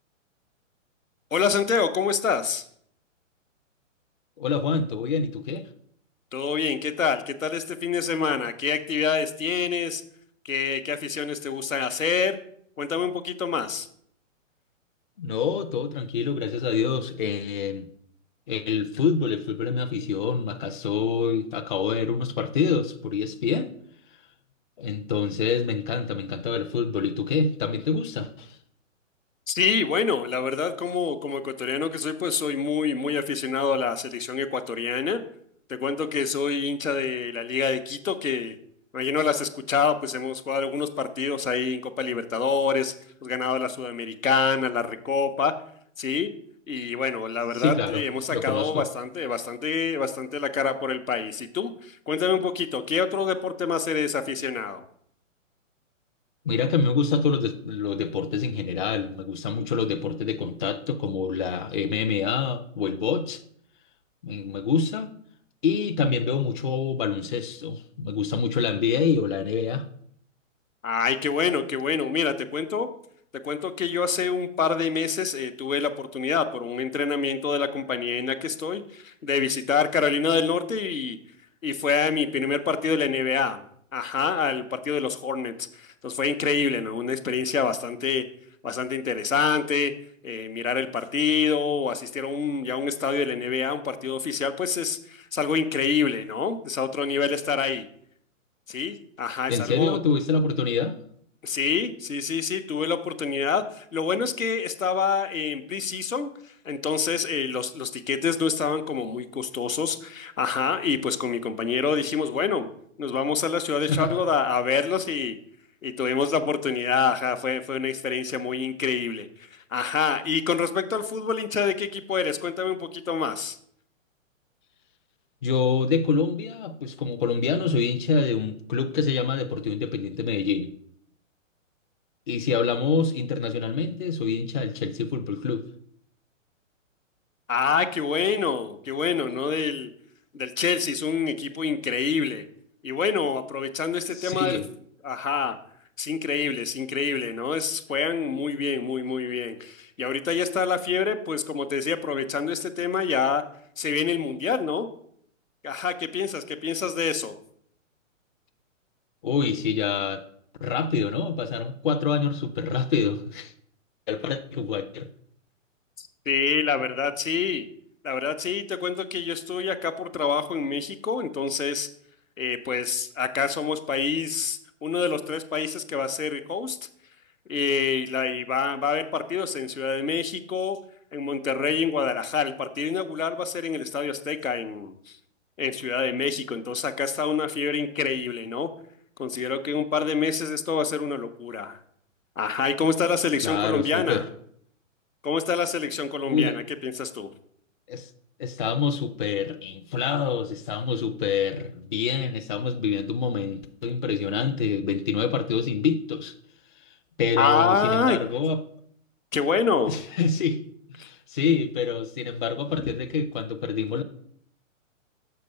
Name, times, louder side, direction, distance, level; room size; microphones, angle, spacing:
voice 1, 1.3-2.6 6.3-10.0 10.4-12.4 12.8-13.9 29.5-35.2 35.7-38.6 38.9-42.9 43.2-45.5 46.0-46.3 46.7-54.8 70.8-72.9 73.4-81.2 81.6-83.6 83.9-88.2 88.6-89.9 90.2-97.9 98.7-100.0 101.4-106.3 106.6-112.7 113.0-115.4 115.8-123.6 137.5-139.9 140.3-142.4 142.8-144.6 145.0-145.6 146.0-153.4 153.8-154.9 155.6-157.3 166.0-167.7 168.0-171.9 172.4-176.8 177.5-180.8 181.1-184.9 185.6-188.7 189.2-191.8 192.4-194.2 195.2-197.3 207.4-208.2 209.3-210.0 212.7-212.9, left 6 dB, 80° left, 0.8 m, -26 dB
voice 2, 4.4-5.7 15.2-17.9 18.5-23.7 24.8-28.6 47.5-48.0 48.3-48.8 56.5-63.4 64.2-65.1 65.6-69.9 99.5-101.0 113.9-114.2 125.4-130.7 132.3-135.6 144.1-144.7 159.2-160.2 160.6-163.5 164.1-165.1 193.4-194.2 196.3-196.6 197.9-198.1 198.4-206.3 207.2-208.6 209.9-210.7 210.9-214.0, left 6 dB, 40° left, 0.5 m, -26 dB
6.7 x 4.7 x 5.3 m
figure-of-eight pair, 125°, 39 cm